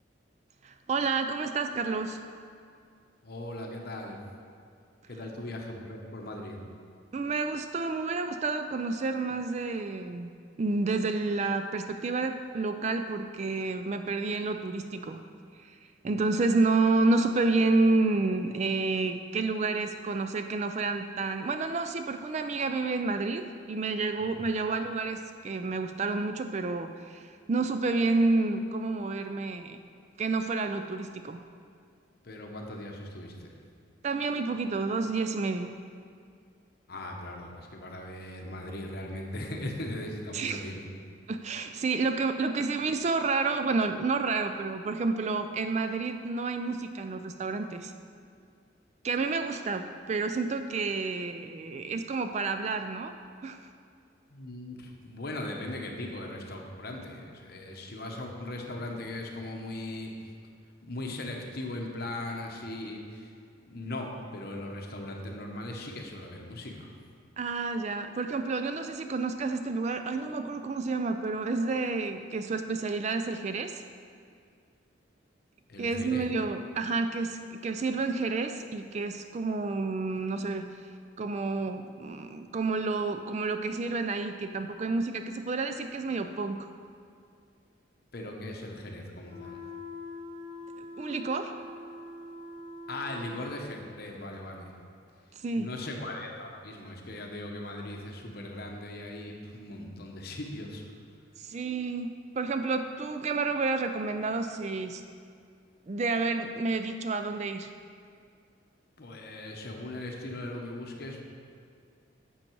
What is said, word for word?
Hola, ¿cómo estás, Carlos? Hola, ¿qué tal? ¿Qué tal tu viaje por, por Madrid? Me gustó, me hubiera gustado conocer más de desde la perspectiva local porque me perdí en lo turístico. Entonces no, no supe bien eh, qué lugares conocer que no fueran tan... Bueno, no, sí, porque una amiga vive en Madrid y me llegó, me llevó a lugares que me gustaron mucho, pero no supe bien cómo moverme que no fuera lo turístico. Pero ¿cuántos días estuviste? También muy poquito, dos días y medio. Ah, claro, es que para ver Madrid realmente necesita mucho tiempo. Sí, lo que, lo que se me hizo raro, bueno, no raro, pero por ejemplo, en Madrid no hay música en los restaurantes, que a mí me gusta, pero siento que es como para hablar, ¿no? Mm, Bueno, depende qué tipo de restaurante. Eh, si vas a un restaurante que es como muy, muy selectivo en plan así, no, pero en los restaurantes normales sí que suele haber música. Ah, ya. Por ejemplo, yo no sé si conozcas este lugar, ay, no me acuerdo cómo se llama, pero es de que su especialidad es el Jerez, El que es Jerez. medio, ajá, que es que sirven Jerez y que es como, no sé, como como lo como lo que sirven ahí, que tampoco hay música, que se podría decir que es medio punk. ¿Pero qué es el Jerez como tal? ¿Un licor? Ah, el licor de Jerez, vale, vale. No Sí. sé cuál es ahora mismo, es que ya te digo que Madrid es súper grande y hay un montón de sitios. Sí. Por ejemplo, ¿tú qué me hubieras recomendado si de haberme dicho a dónde ir? Pues según el estilo de lo que busques,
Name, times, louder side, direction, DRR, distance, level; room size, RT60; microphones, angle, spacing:
voice 1, 0.6-2.2 7.1-15.2 15.5-29.8 30.2-31.4 34.0-35.7 40.3-40.7 41.3-47.9 49.0-53.2 53.4-53.7 67.4-73.8 75.8-80.7 81.2-86.7 91.0-91.5 95.4-95.7 101.4-105.0 105.9-107.7, right 3 dB, 35° right, 7 dB, 0.3 m, -30 dB
voice 2, 3.2-4.2 5.1-6.6 24.2-24.4 32.2-33.6 36.9-40.9 54.3-60.2 60.8-63.4 63.7-67.0 75.7-76.3 88.1-89.7 92.9-94.7 95.2-100.9 109.0-111.2, left 1 dB, 55° left, 1 dB, 1.0 m, -39 dB
sound 1, 89.3-93.5, left 2 dB, 75° right, 2.0 m, -43 dB
10.5 x 7.1 x 4.6 m, 2.3 s
head